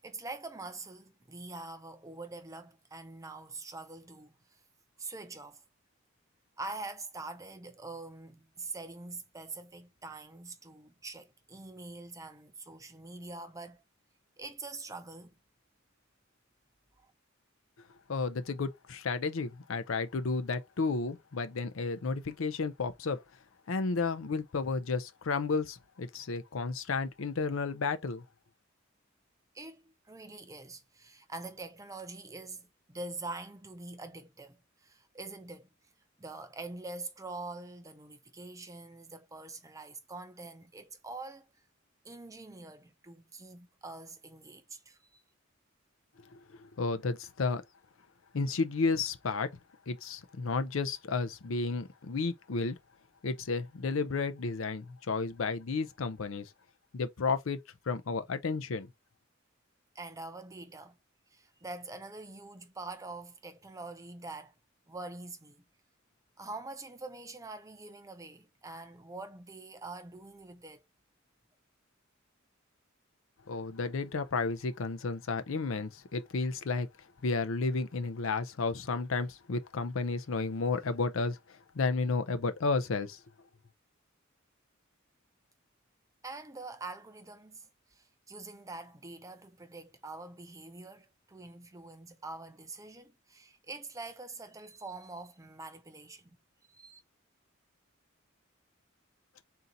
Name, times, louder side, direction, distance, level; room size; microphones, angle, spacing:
voice 1, 0.0-4.6 5.0-5.6 6.6-13.8 14.4-15.3 17.0-17.1 29.5-35.7 36.2-41.5 42.0-45.2 59.9-61.0 61.3-64.5 64.9-65.6 66.4-70.8 86.2-96.4 96.7-97.0, right 3 dB, 15° right, 0.6 m, -45 dB
voice 2, 18.1-23.2 23.7-28.2 46.3-47.6 48.3-49.5 49.9-52.8 53.2-56.5 56.9-57.6 57.9-58.9 73.5-76.9 77.2-81.4 81.7-83.2, left 4 dB, 70° left, 0.6 m, -32 dB
3.9 x 2.8 x 3.9 m
head